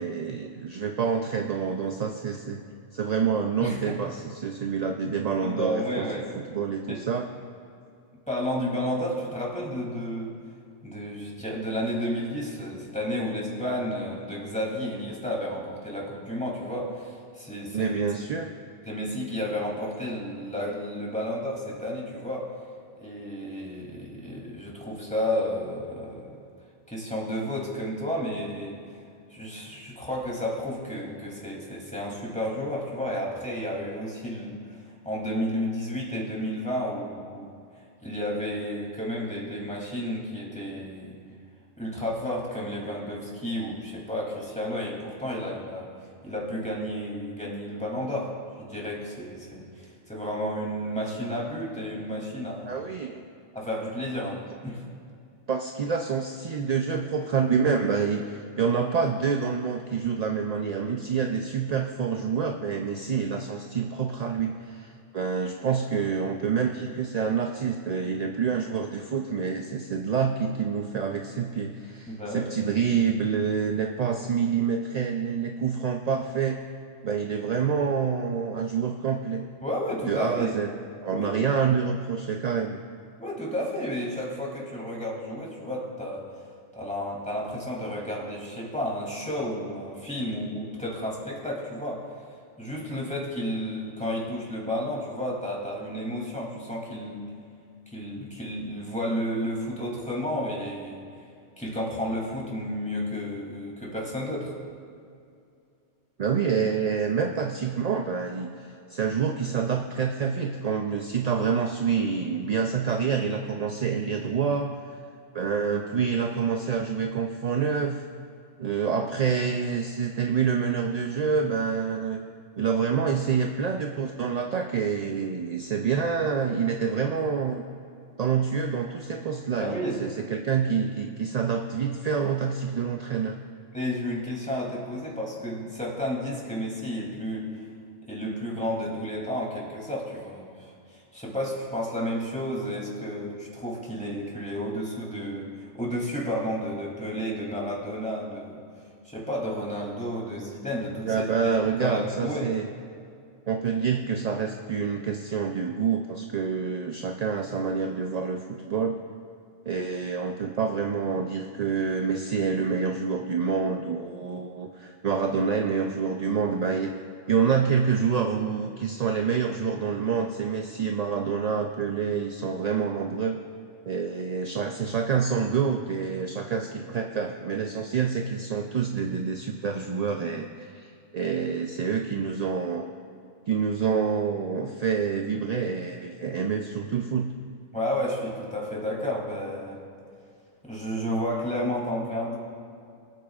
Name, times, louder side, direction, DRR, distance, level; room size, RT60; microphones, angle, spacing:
voice 1, 0.0-2.6 2.9-6.1 6.3-7.3 17.7-18.5 52.7-53.2 55.5-76.6 77.0-79.4 80.1-80.7 81.0-82.8 106.2-115.0 115.3-118.0 118.6-122.2 122.6-127.6 128.2-133.4 151.0-152.7 153.5-159.0 159.7-166.9 167.3-173.4 173.9-182.9 183.5-187.3, right 6 dB, 50° right, 4 dB, 0.5 m, -27 dB
voice 2, 3.6-3.9 5.4-6.3 6.9-7.0 8.3-10.4 10.8-18.0 18.9-22.5 23.0-26.4 26.9-29.0 29.3-37.5 38.0-41.2 41.8-45.9 46.2-48.3 48.6-52.8 53.5-54.8 72.1-72.5 79.6-80.6 81.1-81.4 83.2-86.2 86.8-92.0 92.6-97.3 97.9-101.0 101.6-104.5 129.6-129.9 133.7-137.5 138.1-148.6 149.0-152.4 187.7-189.8 190.6-192.4, equal, 5° left, -4 dB, 2.8 m, -32 dB
24.0 x 8.9 x 2.4 m, 2.4 s
omnidirectional pair, 1.2 m